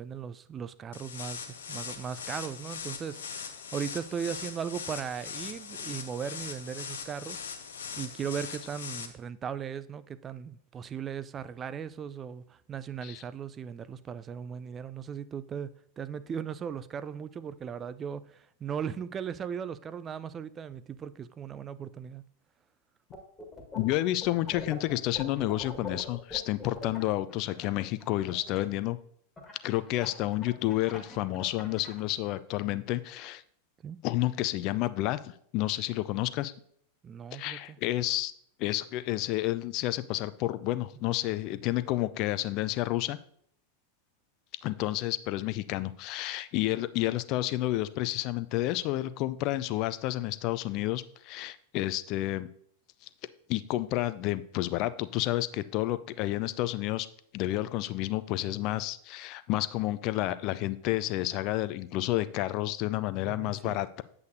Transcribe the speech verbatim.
venden los, los carros más, más, más caros, ¿no? Entonces, ahorita estoy haciendo algo para ir y moverme y vender esos carros. Y quiero ver qué tan rentable es, ¿no? Qué tan posible es arreglar esos o nacionalizarlos y venderlos para hacer un buen dinero. No sé si tú te, te has metido en eso de los carros mucho, porque la verdad yo no nunca le he sabido a los carros, nada más ahorita me metí porque es como una buena oportunidad. Yo he visto mucha gente que está haciendo negocio con eso, está importando autos aquí a México y los está vendiendo. Creo que hasta un youtuber famoso anda haciendo eso actualmente. Uno que se llama Vlad, no sé si lo conozcas. No. Es, es, es, él se hace pasar por, bueno, no sé, tiene como que ascendencia rusa. Entonces, pero es mexicano. Y él, y él ha estado haciendo videos precisamente de eso. Él compra en subastas en Estados Unidos, este, y compra de, pues, barato. Tú sabes que todo lo que hay en Estados Unidos, debido al consumismo, pues es más, más común que la, la gente se deshaga de, incluso de carros de una manera más barata.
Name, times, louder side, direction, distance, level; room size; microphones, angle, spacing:
voice 1, 0.0-7.4 8.0-22.2 33.8-34.0 37.0-37.8 63.2-63.8, right 7 dB, 25° right, 0.4 m, -38 dB
sound 1, 0.9-9.1, left 6 dB, 65° left, 0.8 m, -40 dB
sound 2, 23.1-23.9 24.2-28.6 29.4-32.0, left 3 dB, 15° left, 1.6 m, -42 dB
voice 2, 23.7-29.0 29.6-33.4 34.0-36.5 37.3-38.3 38.6-43.2 44.6-52.5 53.5-57.1 57.3-64.0, left 16 dB, 40° left, 0.4 m, -30 dB
8.3 x 8.0 x 2.7 m
figure-of-eight pair, 90°, 0 cm